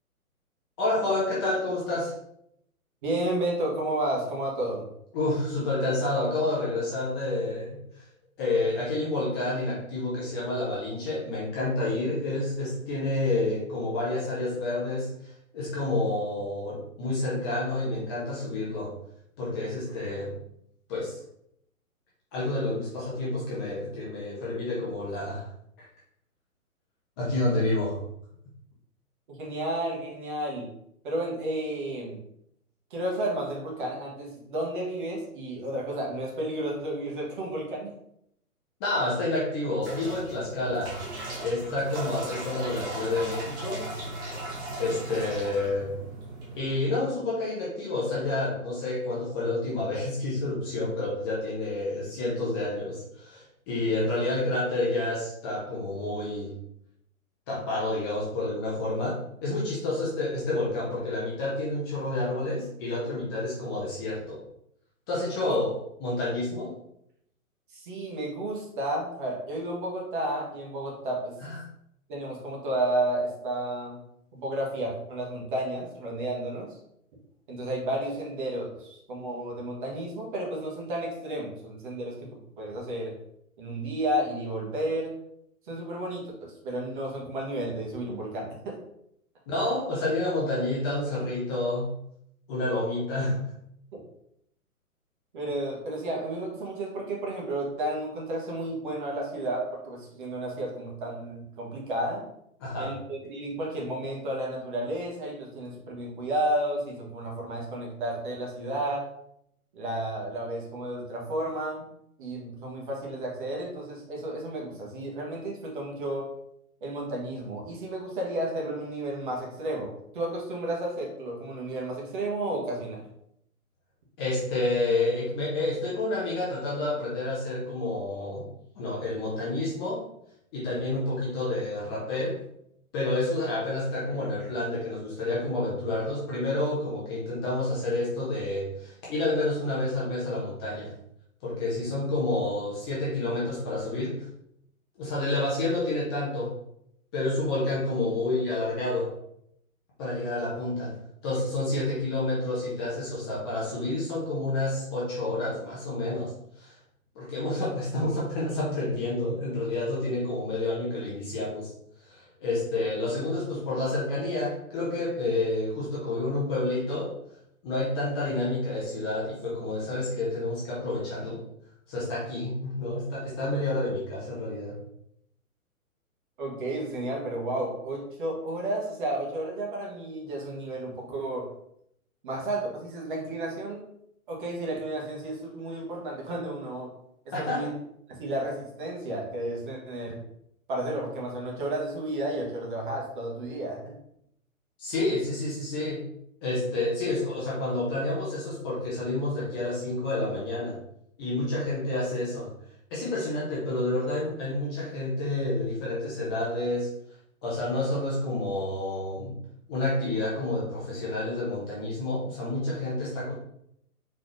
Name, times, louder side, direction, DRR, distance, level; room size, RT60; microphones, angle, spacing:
voice 1, 0.8-2.1 5.1-8.1 8.4-19.0 19.4-20.3 20.9-21.2 22.3-25.5 25.8-25.9 27.2-28.0 38.8-41.0 41.4-43.9 44.8-45.9 46.5-56.6 57.5-64.4 65.1-65.8 66.0-66.8 71.4-71.6 89.5-92.0 92.5-93.5 102.6-103.0 124.2-128.5 128.8-130.0 130.5-132.4 132.9-140.9 141.4-144.3 145.0-146.5 147.1-149.1 150.0-151.0 151.2-156.7 157.1-161.7 162.1-167.1 167.6-171.4 171.9-174.8 187.3-187.7 194.8-196.0 196.4-200.8 201.2-202.5 202.9-206.9 207.4-209.4 209.7-213.3, left 2 dB, 15° left, -7 dB, 0.8 m, -29 dB
voice 2, 3.0-4.9 29.3-30.7 31.0-32.2 32.9-37.9 65.5-65.6 67.7-71.4 72.1-74.0 74.3-76.8 77.5-82.3 82.6-83.1 83.6-85.1 85.7-88.7 93.9-94.0 95.3-102.2 102.8-109.0 109.7-111.8 112.2-116.3 116.8-123.1 176.4-181.5 182.2-183.8 184.3-186.9 187.4-187.7 188.1-190.2 190.7-193.9, right 1 dB, 35° right, -2 dB, 1.4 m, -32 dB
sound 1, 39.8-46.8, right 2 dB, 15° right, 0.6 m, -37 dB
4.3 x 3.6 x 3.3 m, 0.74 s
figure-of-eight pair, 125°, 43 cm